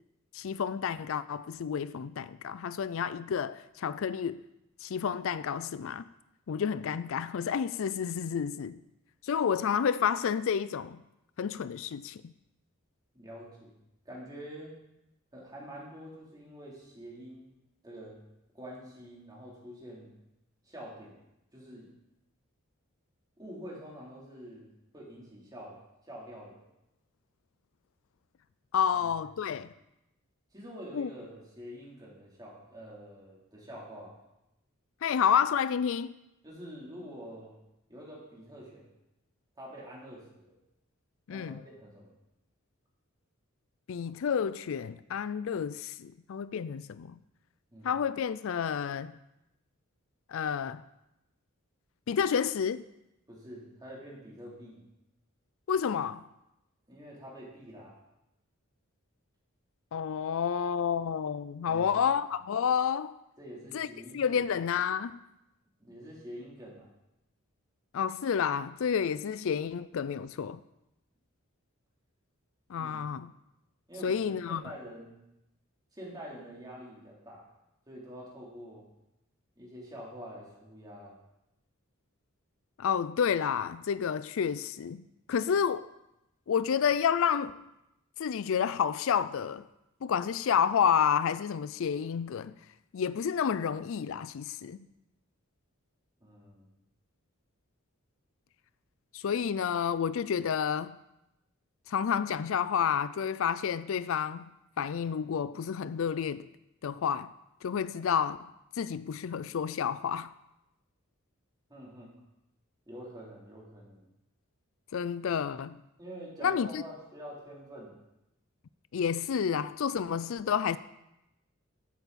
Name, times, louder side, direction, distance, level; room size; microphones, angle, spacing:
voice 1, 0.3-4.4 4.8-6.0 6.5-8.8 9.2-11.0 11.4-12.3 28.7-29.7 30.9-31.1 35.0-36.1 41.3-41.6 43.9-47.2 47.8-49.1 50.3-50.8 52.1-52.8 55.7-56.2 59.9-63.1 63.7-63.9 64.1-65.2 67.9-70.6 72.7-73.3 74.0-74.6 82.8-85.9 86.5-87.6 88.2-89.6 90.0-92.5 92.9-94.8 99.1-101.0 101.9-104.5 104.8-106.5 106.8-107.3 107.6-108.5 108.8-110.3 114.9-115.8 116.4-116.8 118.9-120.8, left 7 dB, 70° left, 0.4 m, -30 dB
voice 2, 13.1-13.7 14.1-14.7 15.3-17.5 17.8-18.2 18.5-20.1 20.6-21.2 21.5-21.9 23.4-24.7 24.9-25.8 26.1-26.6 28.9-29.1 29.4-29.6 30.5-34.2 36.4-37.6 37.9-38.9 39.6-40.5 41.3-42.1 47.7-48.0 53.3-54.8 56.9-58.0 61.6-62.0 63.4-64.4 65.8-66.9 72.7-73.0 73.9-75.2 75.9-77.5 77.9-78.9 79.6-81.1 96.2-96.6 111.7-112.1 112.9-114.1 116.0-117.9, equal, 20° right, 3.5 m, -46 dB
13.5 x 8.3 x 4.2 m
head